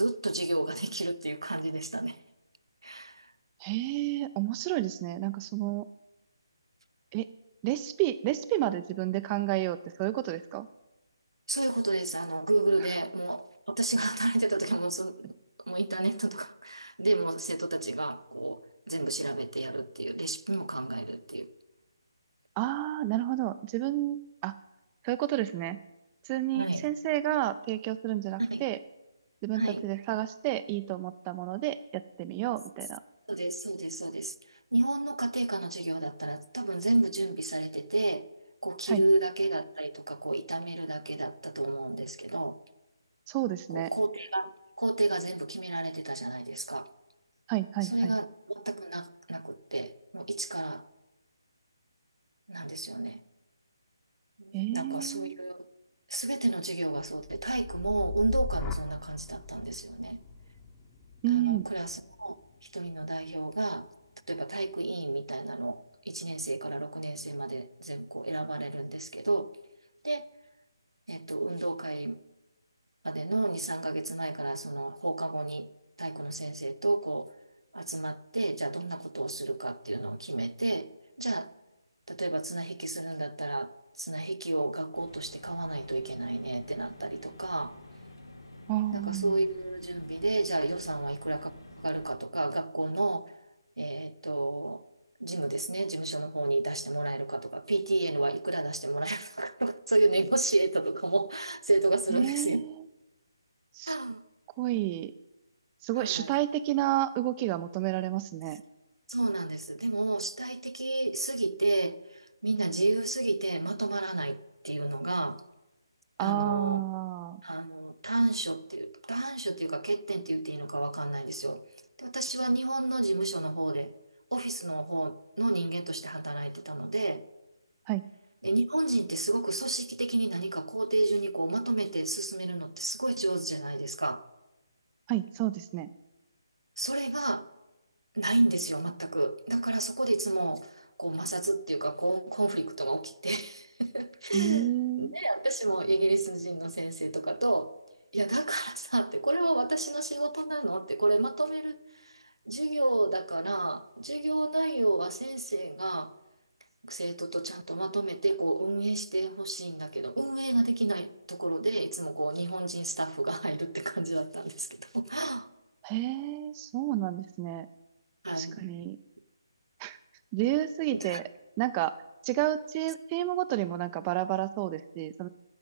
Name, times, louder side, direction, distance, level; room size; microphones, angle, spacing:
voice 1, 0.0-2.2 2.8-3.3 11.5-15.3 15.7-21.5 26.5-26.8 28.4-28.6 29.5-29.9 33.3-34.3 34.7-38.2 38.6-42.6 43.7-44.5 44.8-46.9 47.9-48.3 48.6-50.8 52.5-53.2 54.4-55.6 56.1-60.2 61.3-62.4 62.7-63.9 64.3-69.5 70.0-70.3 71.1-72.2 73.0-75.7 76.0-77.3 77.7-80.9 81.2-81.5 82.1-83.7 84.0-87.7 88.9-91.5 91.8-93.3 93.8-94.8 95.2-102.7 103.9-104.2 106.0-106.3 109.1-112.0 112.4-114.4 114.6-115.4 116.2-116.8 117.4-121.6 122.0-123.9 124.3-127.2 128.4-134.2 136.8-137.5 138.1-147.7 148.1-156.1 156.8-165.5 168.2-168.7 170.9-171.2, right 2 dB, 75° right, 0.7 m, -30 dB
voice 2, 3.6-5.9 7.1-7.3 7.6-10.7 22.6-24.5 25.0-25.8 26.3-28.8 29.4-33.0 38.9-39.0 43.3-43.9 47.5-48.1 54.5-55.4 61.2-61.7 88.7-89.4 102.1-102.9 103.7-103.9 104.6-105.1 105.8-108.6 116.2-117.4 127.9-128.0 135.1-135.9 144.3-145.1 165.8-167.7 168.4-169.0 169.8-170.0 170.3-171.2 171.6-171.9 172.2-175.3, right 15 dB, 15° right, 0.4 m, -30 dB
sound 1, 57.1-65.0 65.5-65.9, left 4 dB, 15° left, 0.9 m, -41 dB
sound 2, 84.9-92.2, left 1 dB, 70° left, 2.5 m, -50 dB
9.5 x 6.8 x 9.0 m
figure-of-eight pair, 145°, 2 cm